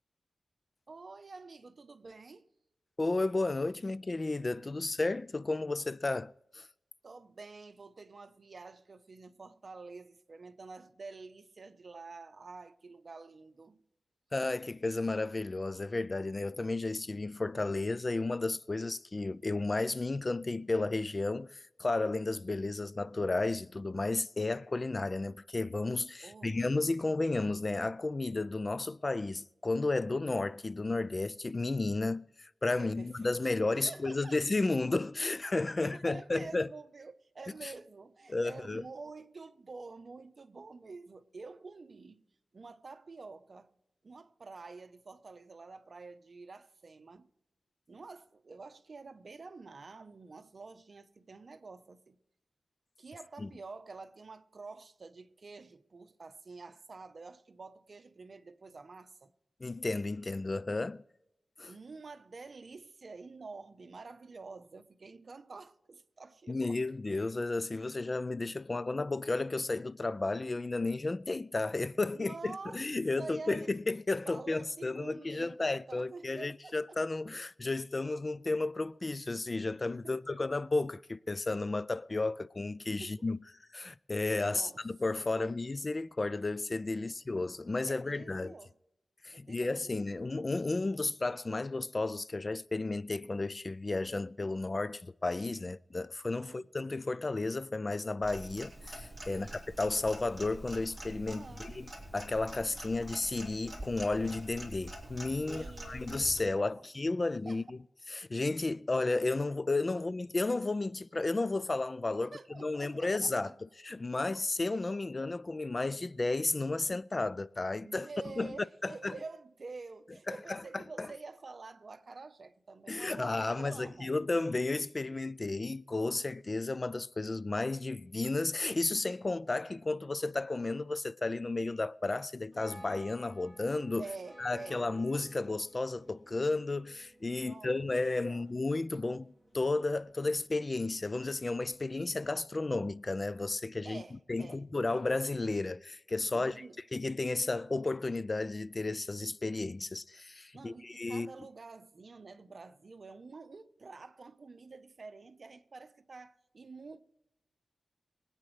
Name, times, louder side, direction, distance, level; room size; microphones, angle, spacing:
voice 1, 0.9-2.5 7.0-13.8 26.2-26.6 32.8-33.3 33.7-34.4 35.8-42.2 42.5-43.7 44.0-47.3 47.9-52.2 53.0-59.3 61.7-66.8 72.1-72.8 73.2-73.7 74.2-77.2 79.7-80.4 83.0-83.3 84.4-84.8 85.3-85.5 86.9-87.2 87.9-88.7 89.3-90.1 96.4-96.7 99.3-99.6 101.3-101.7 105.5-106.1 106.7-106.8 107.2-107.6 112.2-113.6 114.2-114.3 117.8-124.1 125.1-125.2 134.0-134.8 137.3-137.8 138.3-138.5 143.8-144.7 146.3-146.8 150.5-157.0, right 4 dB, 55° right, 0.8 m, -48 dB
voice 2, 3.0-6.7 14.3-36.7 37.6-37.7 38.3-38.8 53.4-53.5 59.6-61.0 61.6-61.7 66.5-83.4 83.7-88.5 89.2-107.8 108.1-113.5 113.8-118.1 118.4-118.5 118.8-119.1 120.3-121.1 122.9-134.0 134.4-139.3 139.5-144.0 144.3-146.6 146.9-151.3, left 3 dB, 35° left, 0.3 m, -33 dB
Clock, 98.2-106.4, right 1 dB, 10° right, 3.6 m, -46 dB
sound 1, 132.5-142.8, right 1 dB, 15° left, 3.1 m, -58 dB
24.5 x 8.8 x 3.2 m
wide cardioid pair, 80°, 0 cm